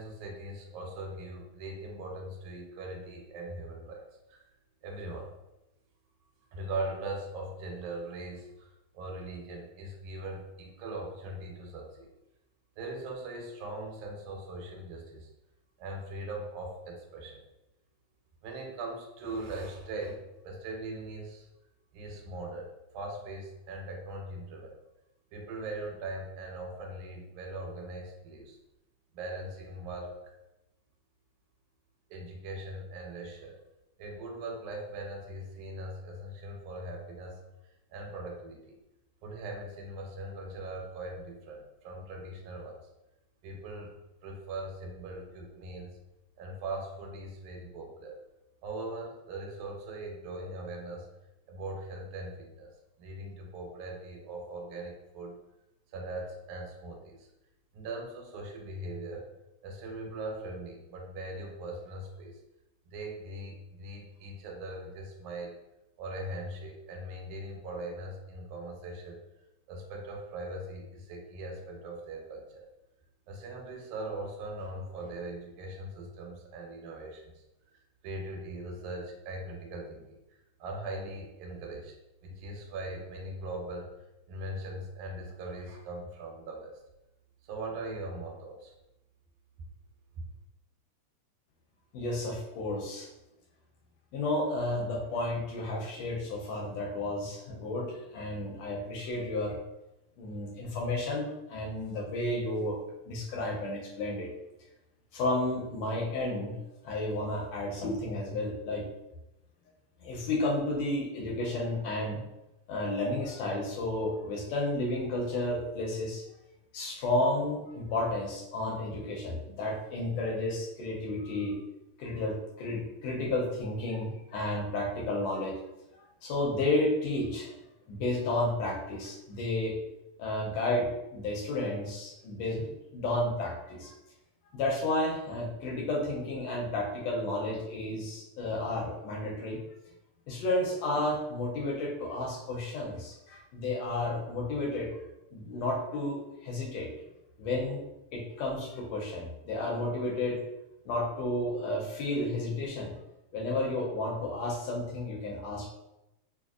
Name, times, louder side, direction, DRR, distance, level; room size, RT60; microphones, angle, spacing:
voice 1, 0.0-4.0 4.3-4.4 4.8-5.3 6.5-8.7 8.9-12.1 12.8-15.3 15.8-17.4 18.4-21.5 21.9-24.7 25.3-28.6 29.1-30.1 32.1-33.5 34.0-37.4 37.9-38.8 39.2-42.8 43.4-43.9 44.2-46.0 46.4-48.2 48.6-51.1 51.5-52.7 53.0-55.3 55.9-57.3 57.7-59.2 59.6-62.4 62.9-65.5 66.0-69.2 69.7-72.7 73.3-77.3 77.7-80.2 80.6-83.9 84.3-86.8 87.5-88.7, right 2 dB, 85° right, 0 dB, 2.1 m, -40 dB
voice 2, 91.9-93.1 94.1-99.6 100.2-102.8 103.0-104.3 105.1-106.6 106.8-108.8 110.0-112.2 112.7-116.2 116.7-121.6 122.0-125.5 126.2-127.5 127.9-129.7 130.2-133.9 134.5-139.6 140.3-144.9 145.3-146.9 147.4-147.8 148.1-150.4 150.8-153.0 153.3-155.7, left 2 dB, 80° left, -2 dB, 1.6 m, -32 dB
4.7 x 2.3 x 2.4 m, 0.92 s
omnidirectional pair, 3.4 m